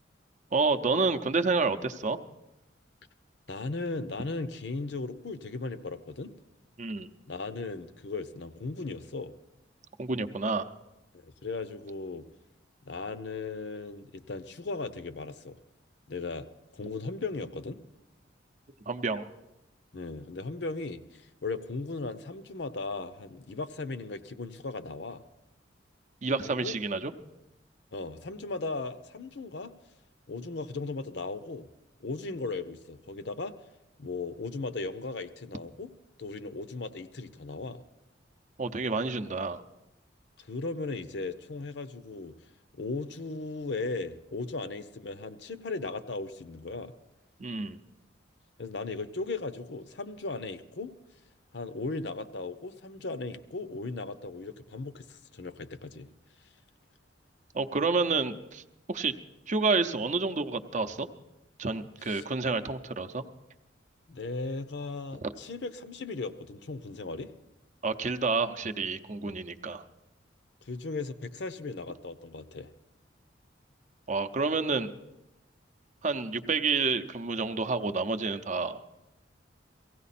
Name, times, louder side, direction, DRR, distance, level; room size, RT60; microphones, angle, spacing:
voice 1, 0.5-2.2 6.8-7.1 10.0-10.7 18.9-19.3 26.2-27.1 38.6-39.6 47.4-47.8 57.5-58.6 58.9-59.1 59.5-61.1 61.6-63.2 65.2-65.3 67.8-69.8 74.1-74.9 76.0-78.8, right 4 dB, 40° right, 9 dB, 0.6 m, -29 dB
voice 2, 3.5-6.3 7.3-9.3 11.1-12.2 12.8-15.6 16.1-16.5 16.7-17.8 19.9-25.2 26.4-26.8 27.9-29.7 30.3-31.7 32.0-33.5 34.0-35.9 36.2-37.8 40.4-42.3 42.8-46.9 48.6-50.9 51.5-56.1 62.1-62.2 64.1-67.3 69.2-69.3 70.6-72.7, left 3 dB, 65° left, 12 dB, 0.7 m, -37 dB
17.5 x 15.5 x 4.2 m, 0.94 s
head